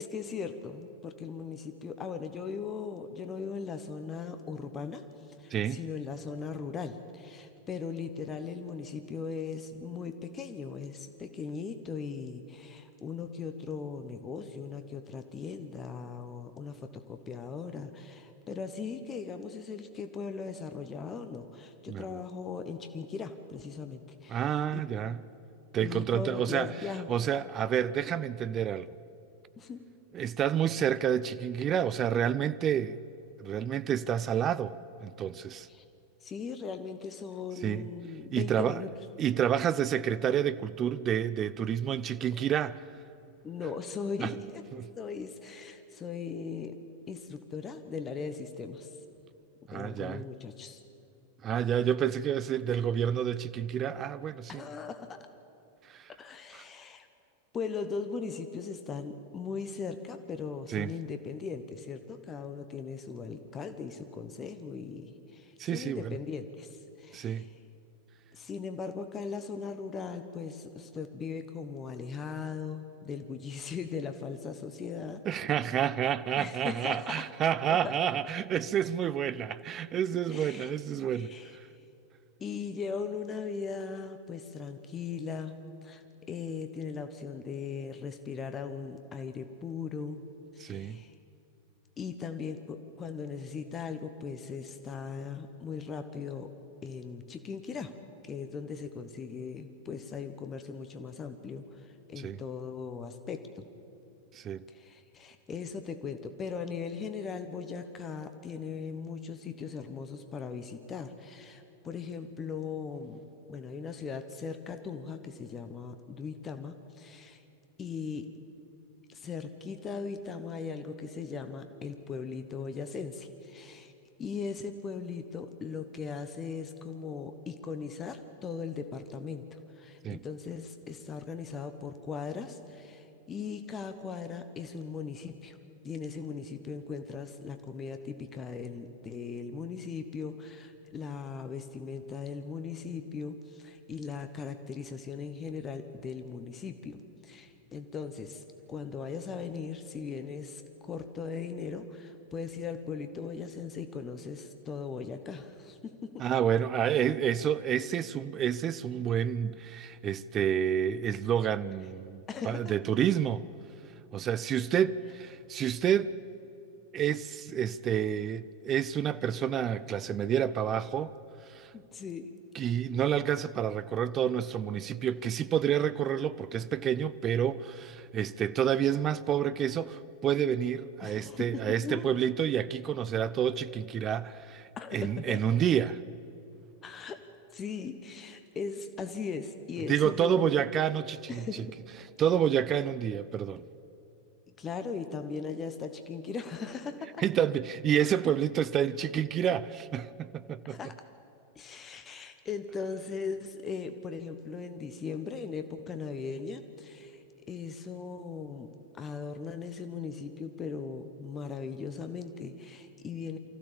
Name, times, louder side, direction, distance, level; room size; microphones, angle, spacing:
voice 1, 0.0-5.0 5.4-24.8 25.8-27.1 29.6-29.8 35.7-35.8 36.2-38.9 42.3-42.4 43.4-44.6 45.0-46.8 47.1-49.0 49.7-50.8 54.5-55.2 56.2-57.1 57.5-67.5 68.3-75.2 76.4-77.3 77.7-77.8 80.3-80.7 81.1-81.6 82.4-90.2 90.5-91.1 92.0-96.5 96.8-97.9 98.2-103.6 104.7-113.2 113.5-117.4 117.8-118.3 119.1-123.9 124.2-135.6 135.8-147.0 147.2-156.2 162.3-162.7 171.7-172.3 181.0-182.1 184.8-185.4 186.8-187.2 187.5-190.7 191.3-191.6 194.6-197.2 200.7-200.9 201.5-213.4, left 5 dB, 25° left, 1.2 m, -39 dB
voice 2, 5.5-5.8 21.9-22.2 24.3-25.2 25.7-26.7 27.1-28.9 30.1-33.0 33.4-35.7 37.6-37.9 38.3-38.9 39.2-42.9 44.2-44.3 44.7-44.9 49.7-50.2 51.4-54.7 55.8-56.1 56.5-56.6 60.7-60.9 65.6-66.2 67.1-67.5 75.3-81.7 90.6-91.0 102.2-102.4 104.3-104.6 130.0-130.2 156.2-163.5 164.1-166.1 166.9-171.1 171.4-171.7 172.5-186.0 189.9-191.7 192.0-193.6 197.2-200.8, right 9 dB, 30° right, 0.5 m, -29 dB
24.5 x 15.0 x 7.3 m
figure-of-eight pair, 90°, 0 cm